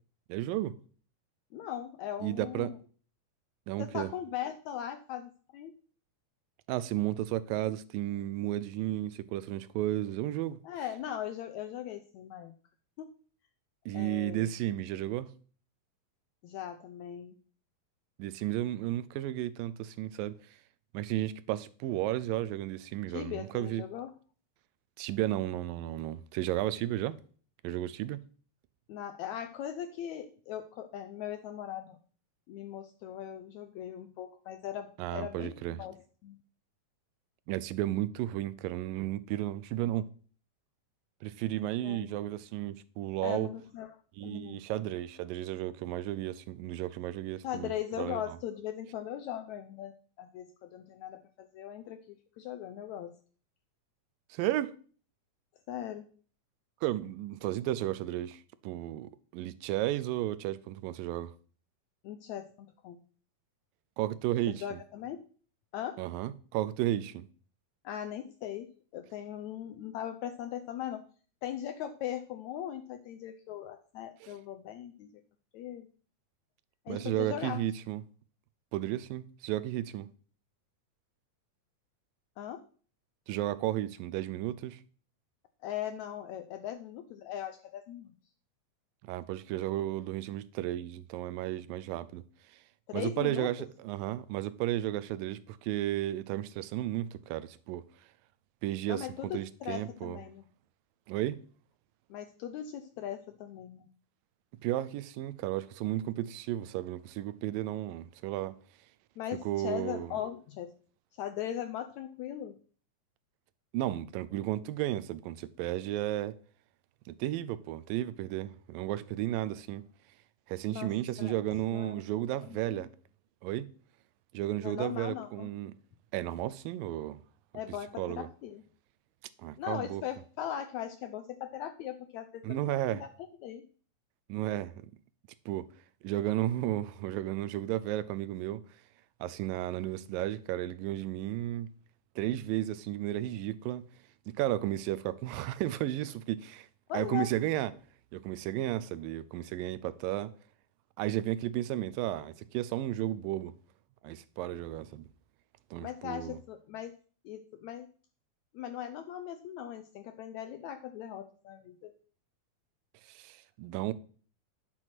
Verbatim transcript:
É jogo. Não, é E dá pra. um. É um Você só quê? conversa lá, faz os trem. Ah, você monta a sua casa, você tem moedinhas, você coleciona as coisas. É um jogo. É, não, eu, jo- eu joguei sim, uma época. E The É, Sims, já jogou? já também. The Sims eu, eu nunca joguei tanto assim, sabe? Mas tem gente que passa, tipo, horas e horas jogando The Sims, velho. Tibia, Nunca você já vi. jogou? Tibia não, não, não, não, não. Você jogava Tibia já? Já jogou Tibia? Na, a coisa que eu, co- é, meu ex-namorado me mostrou, eu joguei um pouco, mas era, Ah, era pode bem crer. fácil. É, Tibia é muito ruim, cara. Não, não piro não. Tibia não. Preferi mais jogos assim, tipo É, não LoL aconteceu e comigo. xadrez. Xadrez é o jogo que eu mais joguei, assim, um dos jogos que eu mais joguei, assim, Xadrez eu pra levar. gosto, de vez em quando eu jogo ainda. Às vezes, quando eu não tenho nada pra fazer, eu entro aqui e fico jogando, eu gosto. Sério? Sério. Cara, não fazia ideia de jogar xadrez. Tipo, Lichess ou chess ponto com você joga? No chess ponto com. Qual que é o teu Você joga rating? também? Hã? Aham. Qual que é o teu rating? Ah, nem sei. Eu tenho, não, não tava prestando atenção, mas não. Tem dia que eu perco muito, aí tem dia que eu acerto, eu vou bem, tem dia que eu perco. A gente Mas você podia joga que jogar. ritmo? Poderia sim. Você joga que ritmo? Hã? Tu joga qual ritmo? Dez minutos? É, não, é, é dez minutos? É, eu acho que é dez minutos. Ah, pode crer, eu jogo do ritmo de três, então é mais, mais rápido. Mas eu Três parei de jogar, xa- minutos? Aham, mas eu parei de jogar xadrez porque eu tava me estressando muito, cara. Tipo, perdi Não, assim mas tudo conta te de estressa tempo. também, né? Oi? Mas tudo te estressa também, né? Pior que sim, cara. Eu acho que eu sou muito competitivo, sabe? Eu não consigo perder, não. Sei lá. Mas chess, é- Fico. ó, chess, xadrez é mó tranquilo. Não, tranquilo quando tu ganha, sabe? Quando você perde é. É terrível, pô. Terrível perder. Eu não gosto de perder em nada, assim. Recentemente, assim, Nossa, jogando isso não um é jogo da normal. velha. Oi? Jogando o Não é jogo da normal, velha não. com. É normal sim, ô, ô É bom ir pra psicólogo. terapia. Ah, cala a Não, isso que eu boca. ia falar, que eu acho que é bom você ir pra terapia, porque as pessoas Não não podem é, aprender. não é. Tipo, jogando, jogando um jogo da velha com um amigo meu, assim, na, na universidade, cara, ele ganhou de mim três vezes, assim, de maneira ridícula. E, cara, eu comecei a ficar com raiva disso, porque. Aí eu Pois é. comecei a ganhar. Eu comecei a ganhar, sabe? Eu comecei a ganhar e empatar. Aí já vem aquele pensamento, ah, isso aqui é só um jogo bobo. Aí você para de jogar, sabe? Então, Mas você acha tipo. isso, mas isso, mas, mas não é normal mesmo, não. A gente tem que aprender a lidar com as derrotas na vida. Dá um.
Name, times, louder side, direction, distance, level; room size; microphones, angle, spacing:
voice 1, 0.3-0.8 2.2-2.8 3.7-4.1 6.7-10.6 13.9-15.3 18.2-20.4 20.9-23.8 25.0-27.2 27.6-28.2 35.0-35.8 37.5-40.1 41.2-43.5 44.2-48.2 54.3-54.8 56.8-61.3 64.0-64.8 66.0-67.3 74.2-74.3 76.9-78.0 78.7-80.1 83.3-84.8 89.1-92.2 92.9-97.9 98.6-99.1 99.3-100.2 101.1-101.4 104.6-108.6 109.5-110.1 113.7-116.4 117.1-119.8 120.5-122.9 123.4-123.7 124.3-125.7 126.1-127.2 128.0-128.3 129.4-130.0 132.4-133.0 134.3-134.7 135.5-135.7 136.0-138.6 139.2-141.7 142.2-143.9 144.3-146.7 146.9-147.7 148.1-150.3 151.0-153.6 154.0-155.1 155.7-156.4 163.0-163.9, right 14 dB, 85° right, 2.3 m, -33 dB
voice 2, 1.5-2.8 3.8-5.7 10.6-12.5 13.0-13.1 13.9-14.5 16.4-17.4 23.1-24.1 28.9-32.0 32.5-36.0 36.2-36.4 41.8-42.1 43.2-44.6 47.4-53.1 55.7-56.1 62.0-63.0 64.6-65.2 65.7-66.0 67.8-71.0 71.4-75.2 75.5-75.9 76.9-77.7 82.4-82.6 85.6-88.1 92.9-93.5 98.9-100.4 102.1-103.9 109.2-110.7 111.2-112.6 120.7-120.9 121.2-121.4 121.7-122.0 122.4-122.8 124.6-125.5 127.5-128.6 129.6-132.6 132.9-133.1 133.4-133.7 146.9-147.3 155.8-156.9 157.3-157.9 158.5-161.9, left 10 dB, 80° left, 1.7 m, -39 dB
10.5 x 6.3 x 5.9 m
omnidirectional pair, 3.9 m